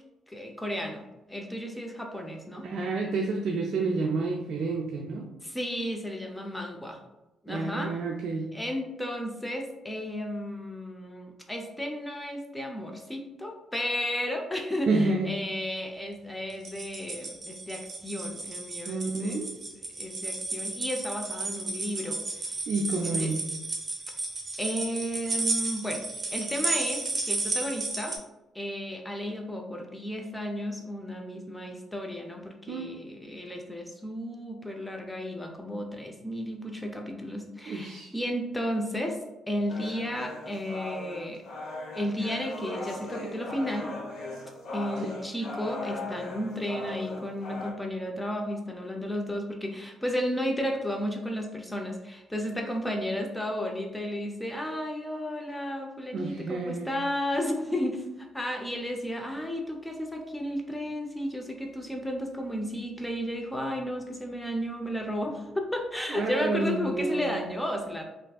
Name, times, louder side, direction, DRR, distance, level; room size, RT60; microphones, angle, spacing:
voice 1, 0.3-1.0 1.3-2.6 5.4-7.0 7.4-8.0 8.5-19.4 20.0-22.6 22.9-23.3 24.6-26.0 26.3-28.2 28.5-39.2 39.5-41.4 41.9-43.9 44.7-68.0, equal, 10° left, 2 dB, 0.5 m, -33 dB
voice 2, 2.6-5.2 7.5-8.5 14.9-15.3 18.9-19.5 22.7-23.4 32.7-32.9 37.7-38.1 56.1-57.0 66.1-67.5, right 3 dB, 65° right, 0 dB, 0.4 m, -29 dB
sound 1, 16.5-28.2, right 3 dB, 40° right, 0.7 m, -33 dB
sound 2, 39.7-47.7, left 2 dB, 70° left, 0.9 m, -38 dB
3.4 x 2.5 x 2.3 m, 1.0 s
cardioid pair, 90°, 0 cm